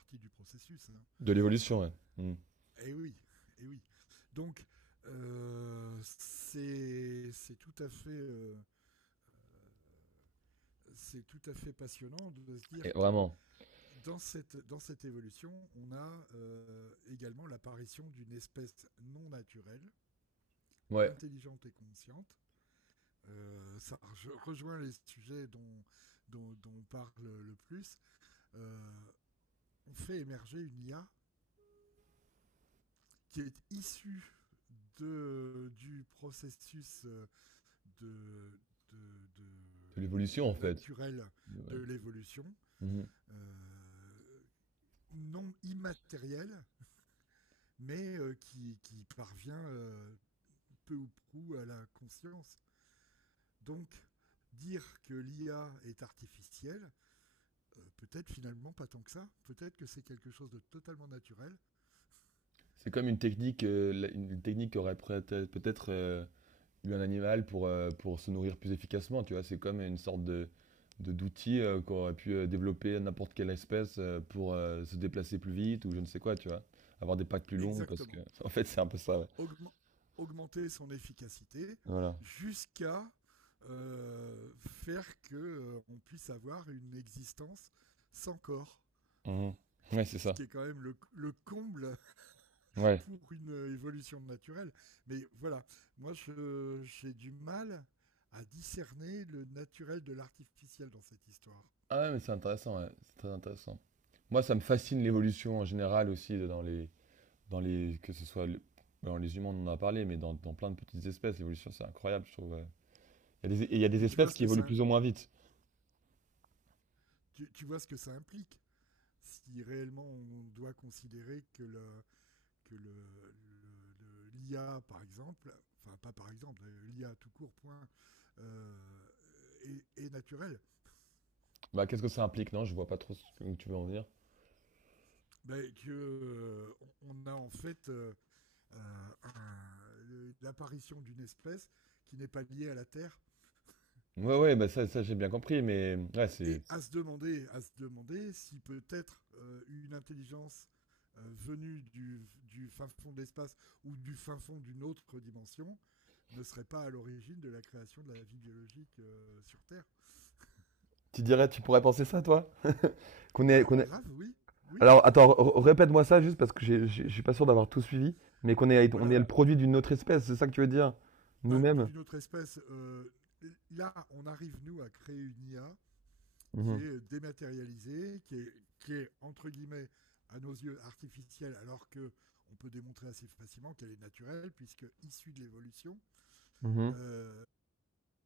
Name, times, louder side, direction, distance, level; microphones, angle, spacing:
voice 1, 0.0-1.3 2.8-8.6 8.9-9.1 9.3-10.1 10.9-13.2 13.9-19.9 21.0-22.3 23.2-29.1 29.9-31.1 33.3-34.4 34.7-38.6 38.9-44.5 45.1-46.6 47.3-50.2 50.9-52.6 52.9-53.1 53.6-54.1 54.5-57.2 57.7-61.6 61.9-62.2 77.6-78.2 79.4-79.7 80.2-88.8 90.4-97.9 98.3-101.7 114.0-114.8 117.3-118.5 119.2-122.4 122.7-131.0 135.4-143.9 146.4-150.7 151.1-160.6 163.5-164.4 164.6-164.9 168.9-169.2 171.5-175.8 176.6-187.5, right 2 dB, 85° right, 1.9 m, -47 dB
voice 2, 1.2-1.9 2.2-2.4 12.8-13.3 20.9-21.1 40.0-40.8 41.5-41.8 42.8-43.1 62.9-66.3 66.8-70.5 71.0-76.6 77.0-79.3 81.9-82.2 89.3-89.5 89.9-90.4 92.8-93.0 101.9-102.9 103.2-103.8 104.3-106.9 107.5-108.6 109.0-112.7 113.4-115.2 131.7-133.0 133.4-134.0 144.2-146.6 161.1-163.9 164.8-168.1 168.4-170.9 171.4-171.9 176.5-176.8 186.6-187.0, right 5 dB, 35° right, 0.3 m, -30 dB
head